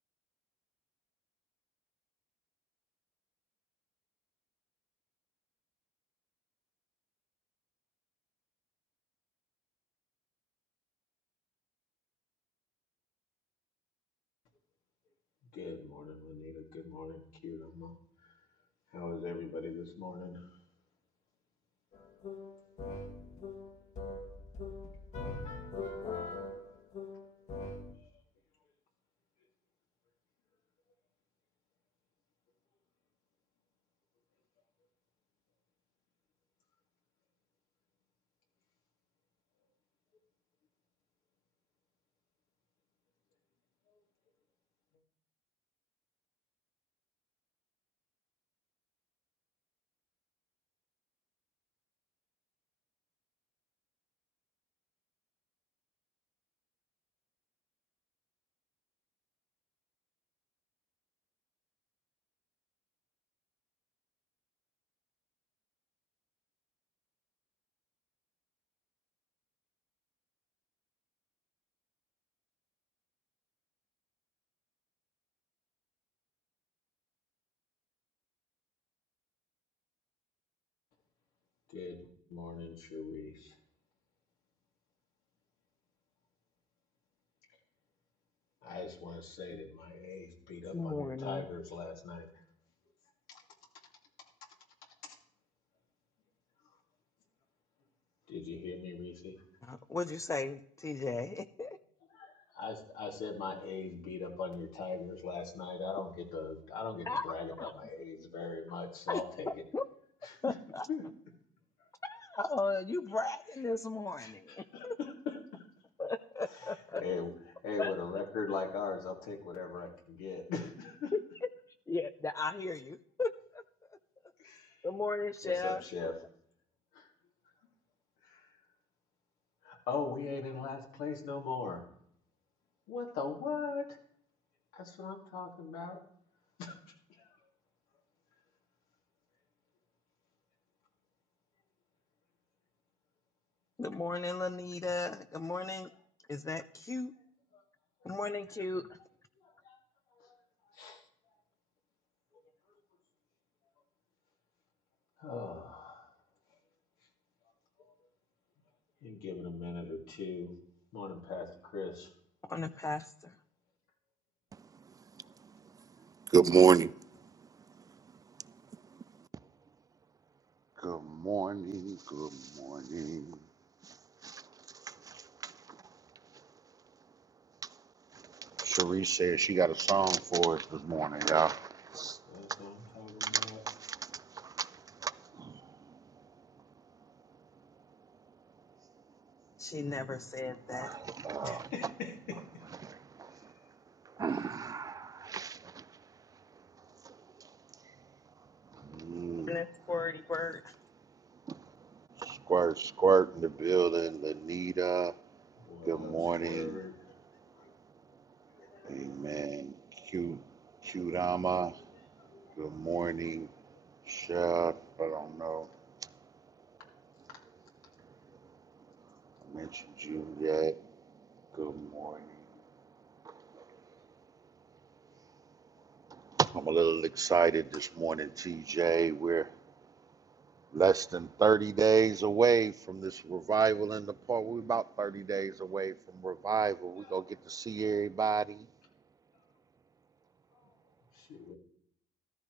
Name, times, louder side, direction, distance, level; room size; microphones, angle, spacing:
voice 1, 15.5-17.9 18.2-18.4 18.9-20.5 27.9-28.1 81.7-82.0 82.3-83.6 88.6-92.4 93.3-93.4 95.0-95.1 98.3-99.3 102.1-109.5 110.2-110.5 110.9-111.0 111.8-111.9 114.2-115.6 116.5-117.3 117.6-121.1 124.4-124.9 125.4-126.1 126.9-127.1 128.2-128.6 129.6-131.8 132.9-134.0 134.7-136.0 136.6-137.3 147.5-147.6 148.0-148.1 149.4-149.8 150.1-150.4 150.7-151.1 152.7-152.8 155.2-156.1 157.8-157.9 159.0-160.5 160.9-162.1 182.3-183.6 191.4-192.6 194.3-194.5 205.6-206.9 207.5-207.7 208.5-209.2 210.8-211.0 212.2-212.6 212.8-213.4 237.0-237.2 237.7-237.8 240.5-240.7 241.1-241.6, left 4 dB, 75° left, 2.6 m, -41 dB
sound 1, 21.9-27.9, left 3 dB, 55° left, 2.2 m, -42 dB
voice 2, 90.7-91.4 99.7-101.8 107.1-107.2 107.6-107.7 109.1-109.2 109.5-109.8 110.4-110.9 112.0-114.9 116.0-117.0 117.8-117.9 121.1-121.5 121.9-123.6 124.8-125.8 143.8-145.9 146.3-147.1 148.0-149.0 162.4-163.3 189.6-191.0 198.9-199.0 199.5-200.7, left 3 dB, 20° left, 0.7 m, -36 dB
voice 3, 166.3-167.0 170.8-173.4 173.8-174.0 174.2-175.8 178.1-182.2 182.5-182.6 183.2-186.0 190.7-191.7 192.8-193.5 194.2-195.9 197.0-197.5 198.7-199.5 201.5-201.7 202.2-205.2 205.8-206.8 208.8-210.4 210.8-211.9 212.6-213.5 214.1-216.1 219.4-220.9 221.5-222.5 223.2-223.8 226.1-229.6 230.7-238.7, right 6 dB, 25° right, 0.4 m, -31 dB
14.0 x 13.0 x 3.2 m
supercardioid pair, 80°, 15 cm